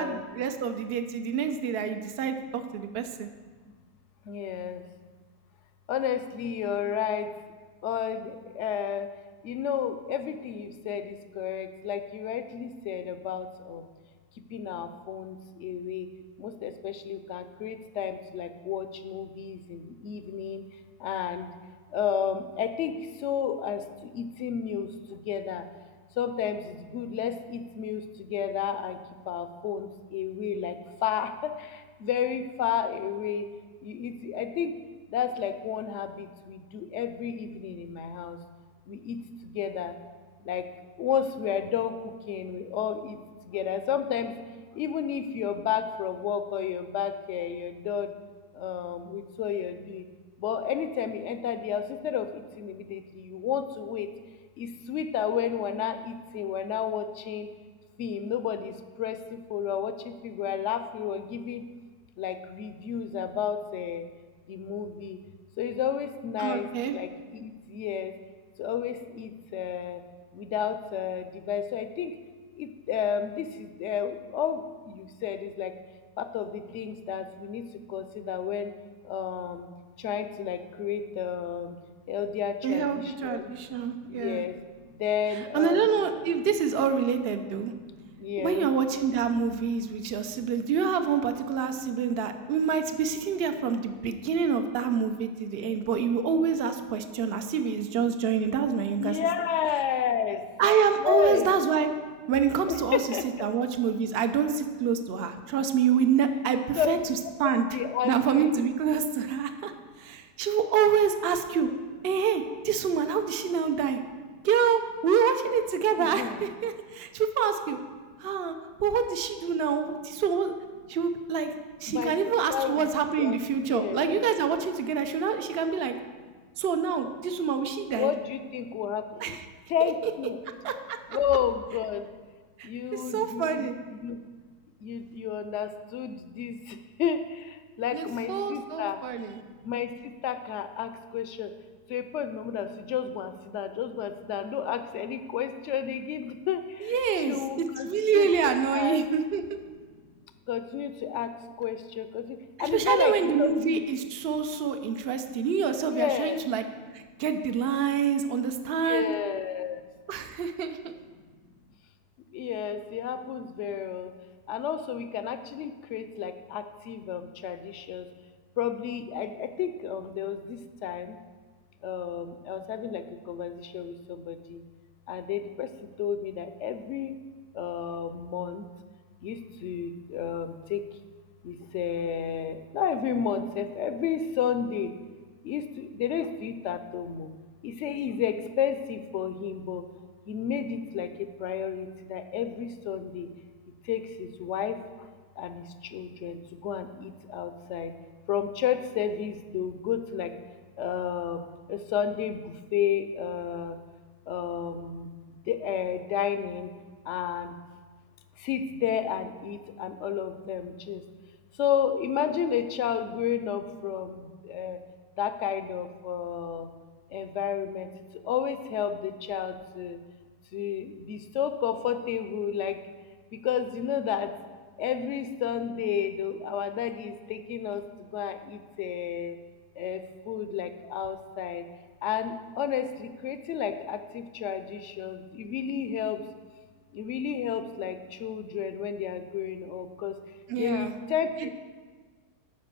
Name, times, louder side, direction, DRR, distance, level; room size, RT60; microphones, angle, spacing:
voice 1, 0.0-3.3 66.4-67.0 82.6-84.4 85.5-87.7 88.4-99.1 100.6-101.9 102.3-103.0 103.4-107.0 107.4-107.7 108.0-109.7 110.0-111.7 112.0-114.0 114.4-117.8 118.2-120.5 120.9-121.5 121.8-125.9 126.6-128.1 129.2-129.4 130.6-131.0 132.6-132.7 133.1-133.8 137.9-139.4 146.8-147.4 147.8-149.4 152.6-156.6 156.9-159.1 160.1-160.8 240.5-240.9 241.4-241.5, right 7 dB, 75° right, 7 dB, 0.5 m, -27 dB
voice 2, 4.3-4.8 5.9-7.3 7.8-9.1 9.4-13.8 14.5-15.3 15.6-16.1 16.4-20.6 21.0-21.5 21.9-22.9 23.2-23.8 24.1-24.9 25.3-25.6 26.2-28.0 28.3-29.0 29.3-30.7 31.0-31.5 32.0-33.5 33.8-34.7 35.1-38.4 38.9-39.2 39.5-39.9 40.5-40.6 41.0-41.9 42.3-43.2 43.5-44.3 44.8-48.1 48.6-50.0 50.4-54.1 54.6-57.5 58.0-58.7 59.0-59.2 59.5-61.6 62.2-64.1 64.5-65.2 65.6-66.7 66.9-68.1 68.6-70.0 70.4-72.1 72.6-74.6 74.9-75.7 76.2-77.7 77.9-78.7 79.1-79.7 80.0-81.7 82.1-83.4 84.2-84.5 85.0-85.9 88.2-88.7 99.0-100.4 101.0-101.6 102.7-103.5 106.8-107.0 107.7-108.5 116.0-116.5 121.9-122.1 122.5-122.9 123.2-124.2 128.0-129.4 129.7-130.4 131.1-132.0 132.6-133.7 134.0-134.2 134.8-136.6 137.0-137.2 137.8-139.0 139.6-139.9 140.2-141.5 141.9-146.6 147.2-147.9 148.1-149.0 150.5-151.3 151.6-153.8 155.9-156.4 158.8-159.8 162.3-164.1 164.5-168.0 168.6-171.2 171.8-173.0 173.3-173.9 174.3-174.6 175.1-175.7 176.0-177.1 177.6-178.6 179.2-180.8 181.4-184.9 185.4-187.3 187.6-189.8 190.3-191.1 191.4-193.3 193.9-194.8 195.4-195.6 195.9-196.4 196.6-197.9 198.3-200.3 200.8-201.4 201.7-202.4 202.7-203.8 204.3-205.1 205.5-206.7 207.1-207.5 208.4-211.0 211.6-214.2 214.5-214.8 215.2-216.7 217.1-217.9 218.3-220.0 220.5-222.8 223.4-224.3 224.8-227.8 228.1-228.4 228.8-229.4 229.8-230.0 230.3-231.6 232.0-236.2 236.9-240.1 240.6-241.5, left 9 dB, 65° left, 10 dB, 0.7 m, -31 dB
9.8 x 5.4 x 6.7 m, 1.5 s
omnidirectional pair, 1.8 m